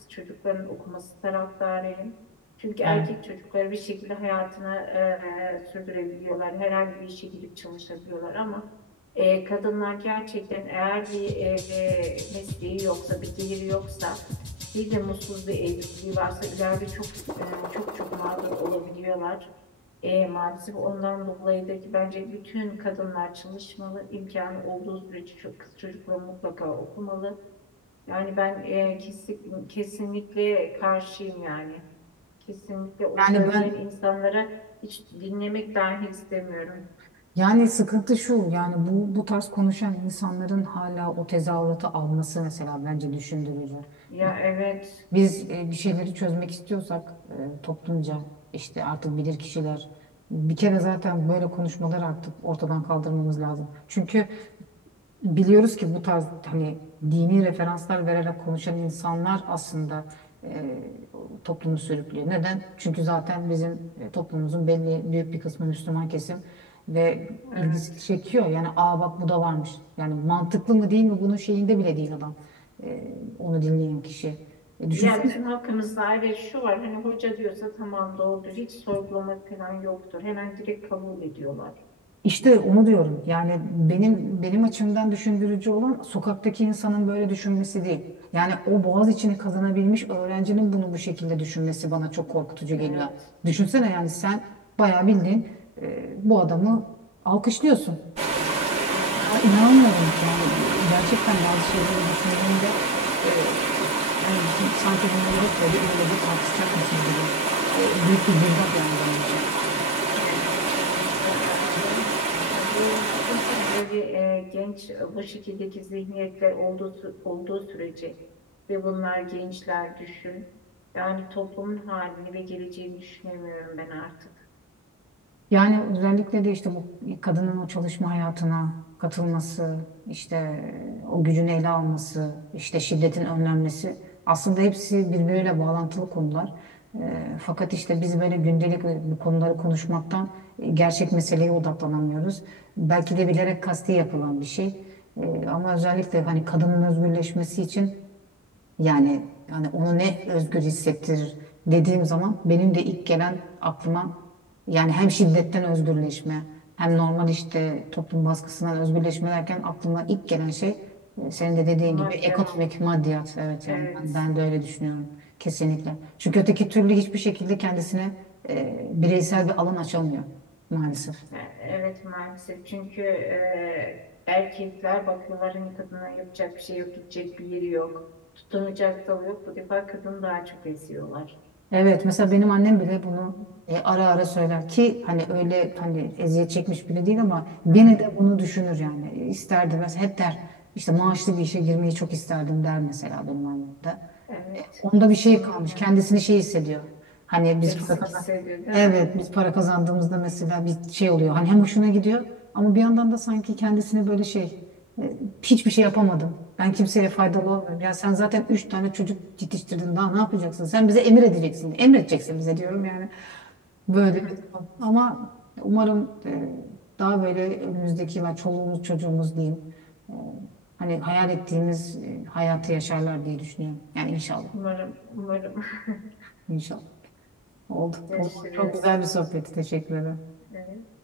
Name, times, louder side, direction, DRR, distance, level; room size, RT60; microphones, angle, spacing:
voice 1, 0.1-2.2 2.6-8.7 9.1-14.2 14.7-19.5 20.0-27.4 28.1-31.8 32.5-34.5 34.8-36.9 44.1-45.0 67.4-67.8 74.9-81.7 92.3-92.4 92.7-93.1 98.9-99.3 108.6-108.8 110.1-112.1 112.5-118.2 118.7-120.5 120.9-124.1 161.8-162.4 163.6-164.0 171.3-174.0 174.3-177.9 178.5-181.3 183.1-183.5 187.6-188.0 194.3-194.6 195.0-195.8 197.7-199.0 214.0-214.4 224.5-226.1 228.1-228.7 230.5-230.9, left 3 dB, 60° left, 2 dB, 2.0 m, -29 dB
sound 1, 11.0-18.7, left 1 dB, 25° left, 7.2 m, -36 dB
voice 2, 33.2-33.7 37.4-43.8 45.1-48.2 48.5-49.8 50.3-53.6 53.9-54.4 55.2-56.8 57.0-60.0 60.4-66.4 66.9-72.3 72.8-74.4 74.8-75.3 82.2-88.0 88.3-93.1 93.4-94.4 94.8-95.5 95.8-96.8 97.3-98.0 99.2-102.8 103.2-103.7 104.1-107.3 107.7-109.4 125.5-128.7 129.0-134.0 134.3-136.5 136.9-140.3 140.6-144.8 145.2-148.0 148.8-151.3 151.7-154.1 154.7-156.4 156.8-160.8 161.2-165.1 165.4-168.2 168.5-170.2 170.7-171.2 181.7-183.4 183.7-190.4 190.8-194.0 194.5-196.9 197.3-198.3 198.7-202.3 202.5-204.6 205.0-213.5 213.9-214.2 214.5-215.3 215.6-216.7 217.0-219.6 220.1-220.5 220.8-224.5 226.5-226.8 227.7-228.3 228.5-230.2, right 2 dB, 50° right, 1 dB, 1.8 m, -23 dB
sound 2, 98.2-113.8, right 3 dB, 30° right, 2.0 m, -25 dB
28.5 x 27.0 x 3.8 m, 0.97 s
head